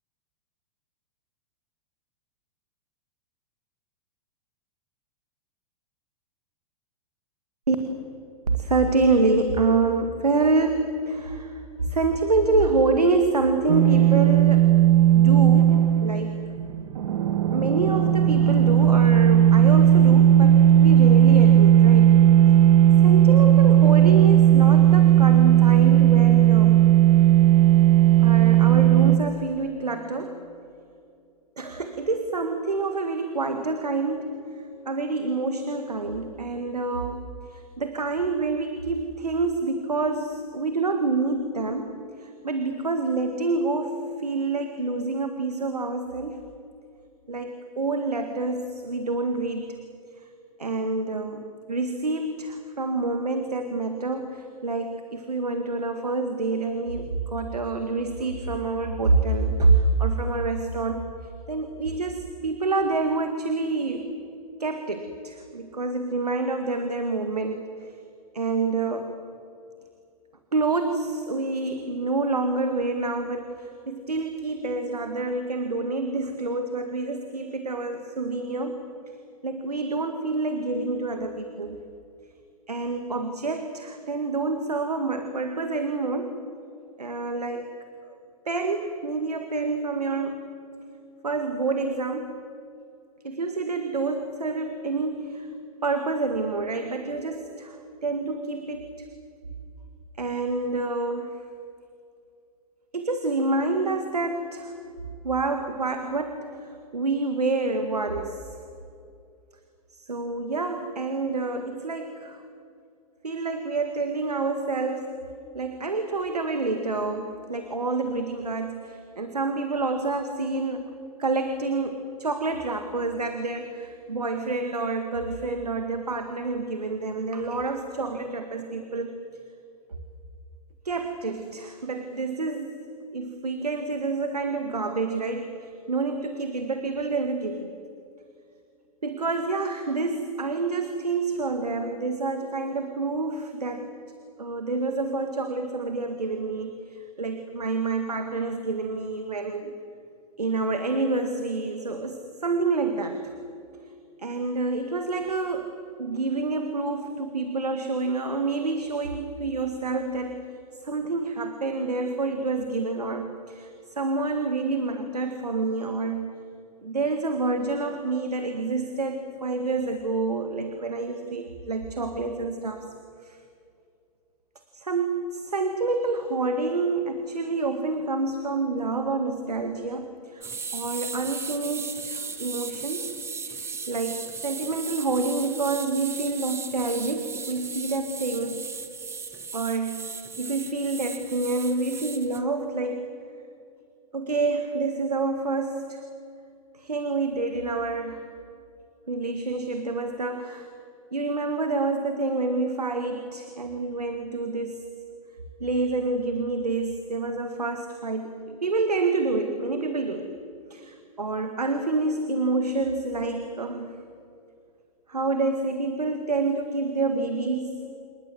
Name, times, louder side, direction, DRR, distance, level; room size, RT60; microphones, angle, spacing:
voice 1, 8.5-14.7 15.1-16.4 17.5-22.2 23.0-26.8 28.2-30.4 31.6-34.4 34.9-41.9 42.2-46.4 47.3-49.8 50.6-61.1 61.5-64.2 64.6-67.9 68.3-69.1 70.5-78.8 79.4-81.8 82.7-86.4 87.0-87.7 88.5-90.5 91.2-92.4 93.2-95.5 95.8-97.8 98.0-99.1 100.2-101.4 102.9-104.7 105.2-108.6 109.9-112.4 113.2-115.1 115.5-120.9 121.2-129.2 130.8-132.9 133.1-137.7 139.0-143.9 144.4-149.7 150.4-153.3 154.2-160.4 160.8-166.3 166.8-172.9 173.2-173.4 174.7-183.2 183.5-188.6 189.5-193.1 194.1-196.0 196.7-198.3 199.1-200.7 201.1-204.9 205.6-210.3 210.7-213.9 215.1-217.8, right 3 dB, 90° right, 6 dB, 2.0 m, -27 dB
sound 1, 13.7-29.2, right 11 dB, 65° right, 1.7 m, -16 dB
sound 2, 180.4-192.4, right 5 dB, 15° right, 1.5 m, -36 dB
28.0 x 23.0 x 7.7 m, 2.5 s
hypercardioid pair, 105°, 19 cm